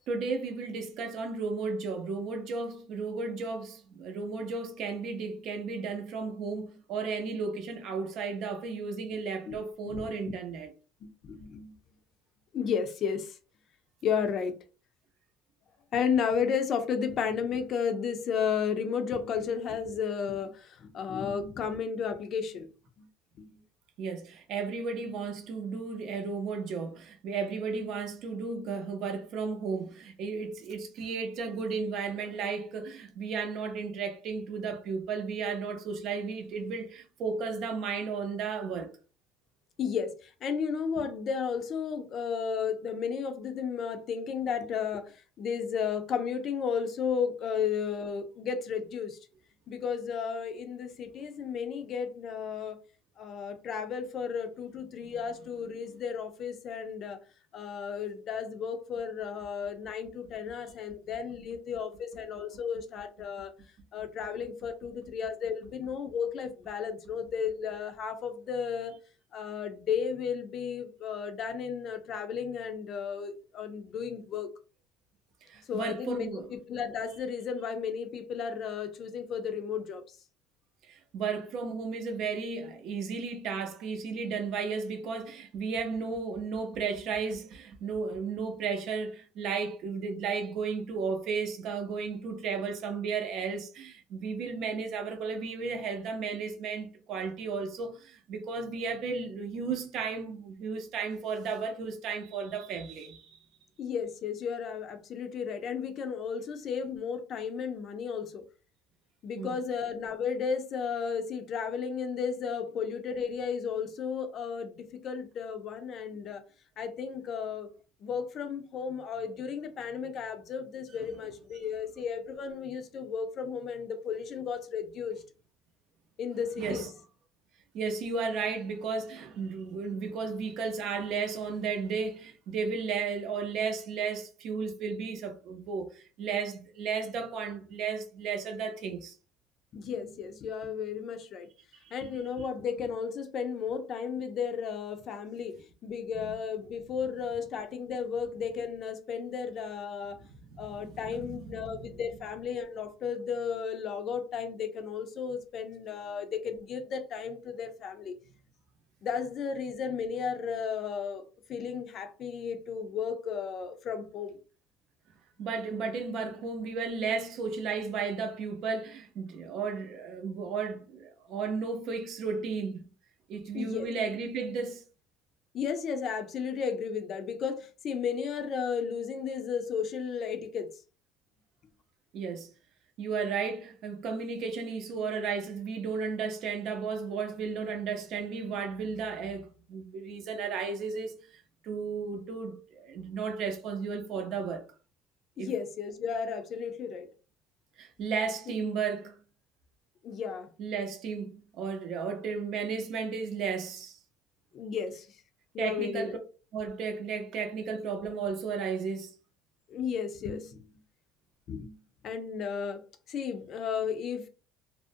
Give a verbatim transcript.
Today we will discuss on remote job. Remote jobs, remote jobs, remote jobs can be di- can be done from home or any location outside the office using a laptop, phone, or internet. Yes, yes, you're right. And nowadays, after the pandemic, uh, this uh, remote job culture has uh, uh, come into application. Yes, everybody wants to do a remote job. Everybody wants to do g- work from home. It's it creates a good environment. Like uh, we are not interacting to the people. We are not socializing. We, it will focus the mind on the work. Yes, and you know what? There are also uh, the many of them uh, thinking that uh, this uh, commuting also uh, gets reduced because uh, in the cities many get uh, uh, travel for uh, two to three hours to reach their office and uh, uh, does work for uh, nine to ten hours and then leave the office and also start uh, uh, traveling for two to three hours. There will be no work life balance. No, they'll uh, half of the uh, day will be uh, done in uh, traveling and uh, on doing work. So I Work think for many people are, that's the reason why many people are uh, choosing for the remote jobs. work from home is a very easily task easily done by us because we have no no pressurize no no pressure like like going to office go- going to travel somewhere else. We will manage our quality. We will have the management quality also because we have a huge time huge time for the work, huge time for the family. Yes, yes, you are uh, absolutely right, and we can also save more time and money also because Hmm. uh, nowadays uh, see traveling in this uh, polluted area is also a difficult uh, one and uh, I think uh, work from home uh, during the pandemic I observed this very much. We, uh, see everyone used to work from home and the pollution got reduced in the Yes. cities. Yes, you are right because because vehicles are less on that day. They will le- or less less fuels will be sup- go less less the con less lesser the things. Yes, yes, you are very much right. And you know what? They can also spend more time with their uh, family. Big, uh, before uh, starting their work, they can uh, spend their uh, uh, time uh, with their family, and after the logout time, they can also spend. Uh, they can give the time to their family. That's the reason many are uh, feeling happy to work uh, from home. But but in work home we were less socialized by the pupil or or or no fixed routine. It you will Yes. agree with this. Yes, yes, I absolutely agree with that because see, many are uh, losing these uh, social etiquettes. Yes, you are right. Uh, Communication issue or arises. We don't understand the boss. Boss will not understand me. What will the uh, reason arises is to to not responsible for the work. If Yes, yes, you are absolutely right. less teamwork, Yeah, less team or or team management is less. yes, you are very Technical right. problem or tech, technical problem also arises. Yes, yes. And uh, see, uh, if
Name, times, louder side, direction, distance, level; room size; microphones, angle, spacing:
voice 1, 0.1-10.7 24.0-38.9 75.4-76.5 80.9-103.4 109.3-109.5 126.6-126.9 127.7-139.1 146.2-146.3 150.6-152.0 165.4-172.9 173.3-174.8 182.1-182.5 183.0-194.7 195.4-195.5 197.8-199.2 200.6-204.0 205.6-206.2 206.5-209.1, right 5 dB, 60° right, 0.6 m, -34 dB
voice 2, 11.0-11.8 12.5-13.3 14.0-14.5 15.9-22.7 23.0-23.1 23.4-23.6 39.8-45.1 45.4-49.2 49.7-52.8 53.2-57.2 57.5-63.5 63.9-69.0 69.3-74.5 75.7-80.0 103.8-108.4 109.2-116.4 116.8-117.7 118.0-125.2 126.2-126.8 139.7-141.5 141.9-145.6 145.8-150.2 150.6-158.1 159.0-161.2 161.5-164.4 173.5-173.9 175.5-180.7 195.4-197.1 200.0-200.5 204.5-205.1 205.5-206.2 209.7-210.6 211.5-212.8 213.1-214.3, left 6 dB, 50° left, 0.5 m, -33 dB
2.5 x 2.1 x 2.5 m
cardioid pair, 120°, 0 cm